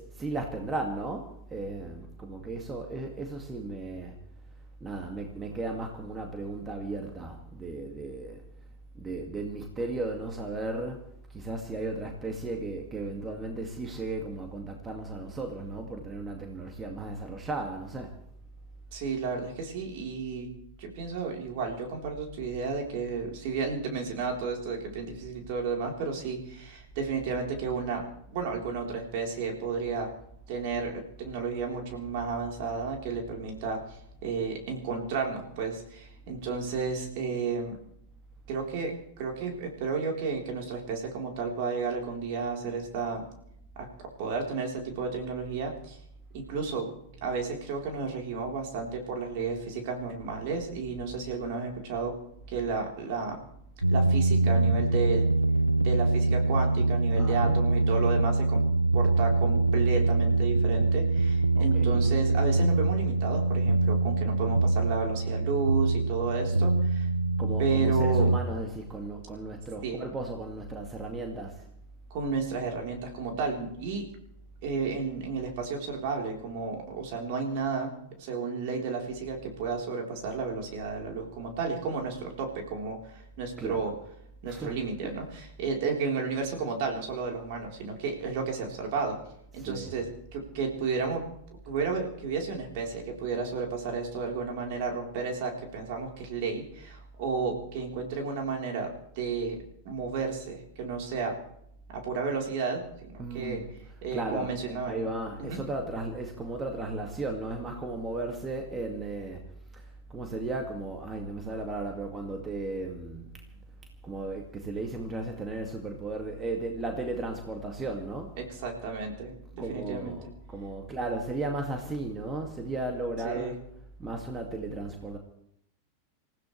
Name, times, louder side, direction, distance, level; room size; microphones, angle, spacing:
voice 1, 0.0-4.2 4.8-8.4 8.9-11.0 11.3-18.1 47.2-47.3 57.2-57.7 61.5-62.1 67.4-71.6 83.6-83.9 84.5-85.1 89.5-90.0 103.2-109.4 109.7-113.4 114.0-118.4 119.6-123.5 124.0-125.2, right 2 dB, 20° right, 2.2 m, -35 dB
voice 2, 18.9-20.5 20.8-28.1 28.3-30.1 30.5-37.8 38.5-38.9 39.2-43.2 43.8-43.9 44.2-46.0 46.3-46.9 47.2-52.1 52.5-53.4 53.9-55.3 55.8-58.6 58.9-67.1 67.6-68.3 69.8-70.0 72.1-74.1 74.6-77.9 78.2-83.9 84.4-89.2 89.5-90.1 90.3-91.2 91.7-98.9 99.2-99.6 99.8-101.3 101.9-103.6 104.0-105.1 105.4-105.6 118.4-120.2 123.2-123.5, right 5 dB, 50° right, 4.0 m, -32 dB
sound 1, 53.8-68.4, right 3 dB, 85° right, 0.9 m, -24 dB
27.5 x 16.0 x 3.4 m
figure-of-eight pair, 90°, 0 cm